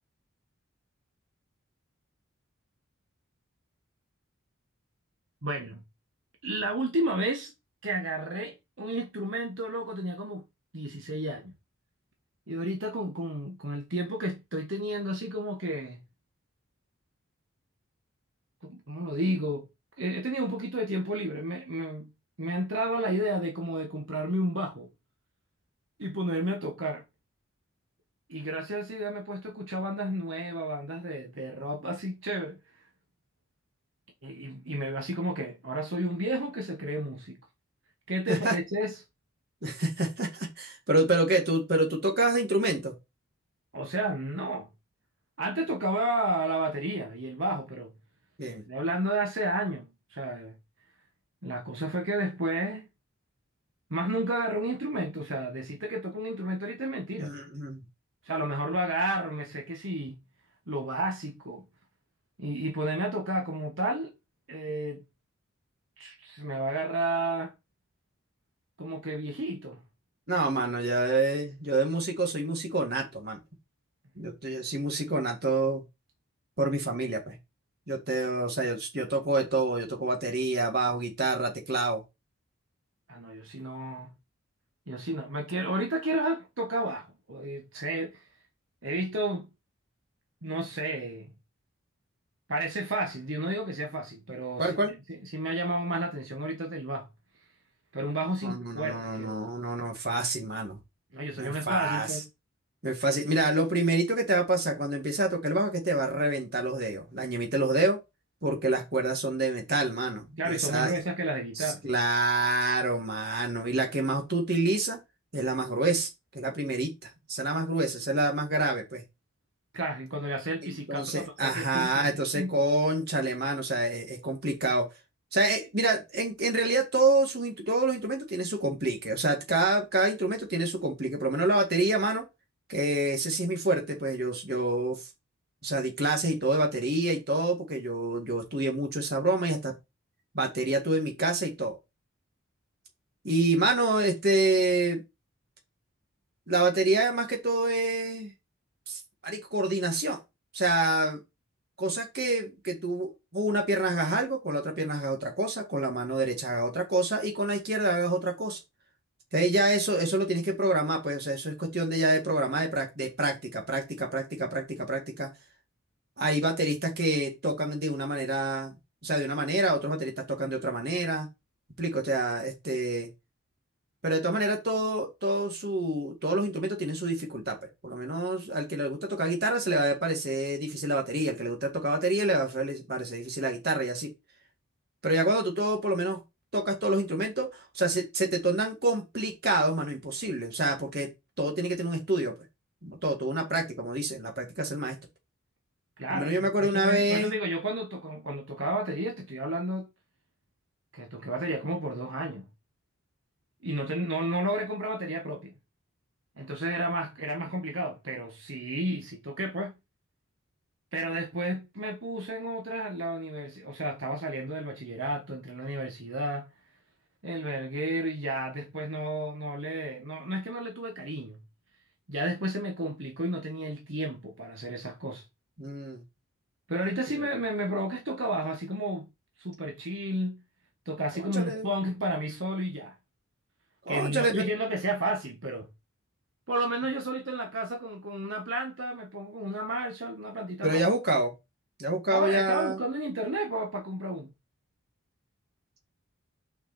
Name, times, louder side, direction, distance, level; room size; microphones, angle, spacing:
voice 1, 5.4-5.8 6.4-7.5 7.8-10.4 10.7-11.5 12.5-16.0 18.6-19.7 20.0-22.1 22.4-24.9 26.0-27.0 28.3-32.6 34.2-37.4 38.1-39.0 43.7-44.7 45.4-48.0 48.7-50.6 51.4-52.9 53.9-57.3 58.2-60.1 60.7-61.6 62.4-64.1 64.5-65.0 66.0-67.5 68.8-69.8 83.1-84.1 84.9-88.2 88.8-89.5 90.4-91.3 92.5-94.8 95.1-97.1 97.9-99.4 101.1-102.2 110.4-111.8 119.7-122.6 196.0-196.3 196.6-199.9 200.9-202.5 203.6-205.5 206.4-209.7 210.9-216.5 217.2-221.4 222.1-225.2 226.7-229.1 229.4-230.4 230.8-232.9 233.9-235.7 236.5-240.8 242.1-244.3, right 1 dB, 75° right, 1.5 m, -32 dB
voice 2, 39.6-42.9 48.4-48.6 57.2-57.8 70.3-73.4 74.2-75.8 76.6-77.4 77.9-82.0 94.6-94.9 98.4-100.8 101.4-102.1 102.8-108.0 108.4-110.9 111.8-115.0 115.3-116.1 116.3-119.0 120.9-124.9 125.3-132.3 132.7-135.0 135.6-139.7 140.3-141.8 143.2-145.0 146.5-148.3 148.9-150.2 150.5-151.2 151.8-158.6 159.3-165.3 166.2-168.7 169.0-171.3 171.8-173.1 174.0-184.1 185.0-186.2 186.5-191.1 191.4-192.3 192.8-195.0 196.1-197.4 225.6-226.0 231.2-231.7 233.9-234.4 240.6-241.3 241.8-242.8, right 2 dB, 50° right, 2.1 m, -27 dB
6.3 x 5.2 x 4.3 m
head